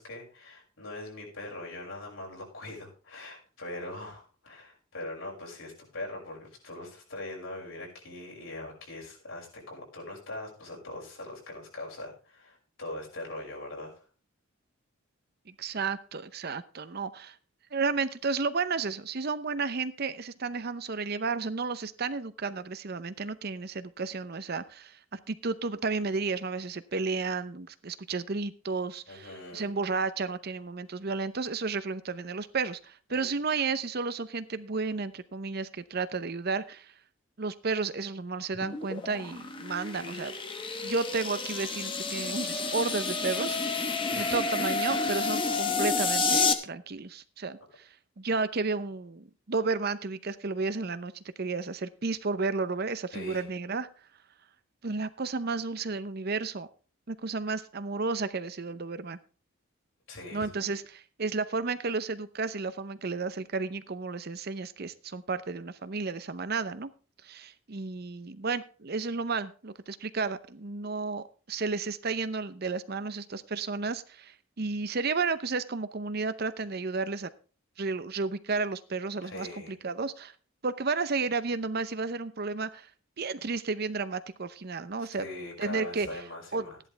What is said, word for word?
que no es mi perro, yo nada más lo cuido, pero, pero no, pues sí es tu perro, porque pues tú lo estás trayendo a vivir aquí y aquí es, hasta como tú no estás, pues a todos a los que nos causa todo este rollo, ¿verdad? Exacto, exacto, no. Realmente, entonces lo bueno es eso, si son buena gente, se están dejando sobrellevar, o sea, no los están educando agresivamente, no tienen esa educación o esa actitud, tú también me dirías, ¿no? A veces se pelean, es- escuchas gritos, se Ujú, emborrachan, no tienen momentos violentos, eso es reflejo también de los perros. Pero si no hay eso y solo son gente buena, entre comillas, que trata de ayudar, los perros, eso es lo malo, se dan cuenta y mandan. O sea, yo tengo aquí vecinos que tienen hordas de perros de todo tamaño, pero son completamente tranquilos. O sea, yo aquí había un Doberman, te ubicas que lo veías en la noche y te querías hacer pis por verlo, ¿no ves? Esa figura sí. negra. Pues la cosa más dulce del universo, la cosa más amorosa que había sido el Doberman. ¿No? Sí, Entonces, es la forma en que los educas y la forma en que le das el cariño y cómo les enseñas que es- son parte de una familia, de esa manada, ¿no? Y bueno, eso es lo malo, lo que te explicaba. No se les está yendo de las manos a estas personas y sería bueno que ustedes como comunidad traten de ayudarles a re- reubicar a los perros, a los más sí. complicados, porque van a seguir habiendo más y va a ser un problema bien triste y bien dramático al final, ¿no? O sea, Sí, cada tener vez que hay más y o más.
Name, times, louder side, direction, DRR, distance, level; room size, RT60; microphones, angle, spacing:
voice 1, 0.0-13.9 29.1-29.7 33.1-33.3 44.1-44.4 53.1-53.5 60.1-60.5 79.2-79.7 85.0-86.8, left 2 dB, 75° left, -2 dB, 5.8 m, -41 dB
voice 2, 15.5-17.4 17.7-36.9 37.4-40.3 40.8-43.6 44.1-47.9 48.2-51.1 51.4-53.9 54.8-56.7 57.1-59.2 60.3-66.9 67.2-77.3 77.8-80.3 80.6-82.9 83.2-85.2 85.6-86.1 86.5-86.6, right 4 dB, 50° right, 13 dB, 0.7 m, -32 dB
sound 1, 38.5-46.5, left 4 dB, 25° left, 1.0 m, -30 dB
14.0 x 11.0 x 3.4 m, 0.37 s
head